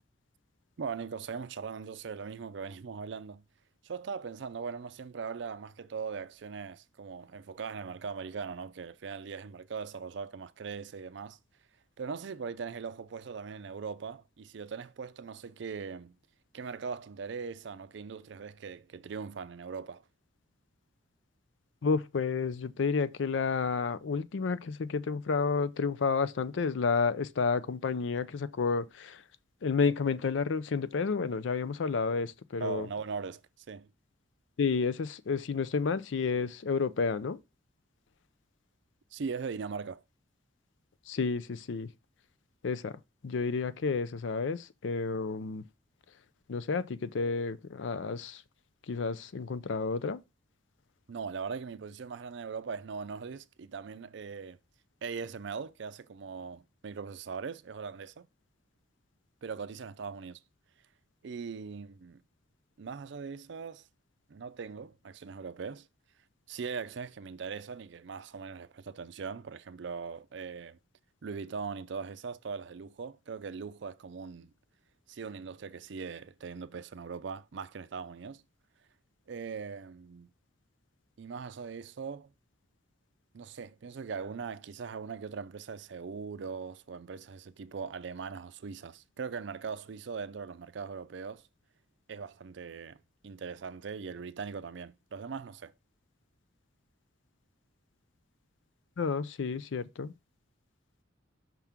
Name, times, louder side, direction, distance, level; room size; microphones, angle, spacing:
voice 1, 0.8-3.4 3.8-11.4 12.0-16.2 16.5-20.0 32.6-33.9 39.1-40.0 51.1-54.6 55.0-58.3 59.4-60.4 61.2-62.2 62.8-63.9 64.3-65.9 66.5-70.8 71.2-74.5 75.1-78.4 79.3-80.3 81.2-82.3 83.3-91.4 92.1-93.0 93.2-95.7, right 5 dB, 65° right, 0.4 m, -40 dB
voice 2, 21.8-29.2 29.6-32.9 34.6-37.4 41.1-41.9 42.6-43.0 43.2-45.6 46.5-48.4 48.9-50.2 99.0-100.1, left 5 dB, 70° left, 0.5 m, -30 dB
5.8 x 3.6 x 5.8 m
head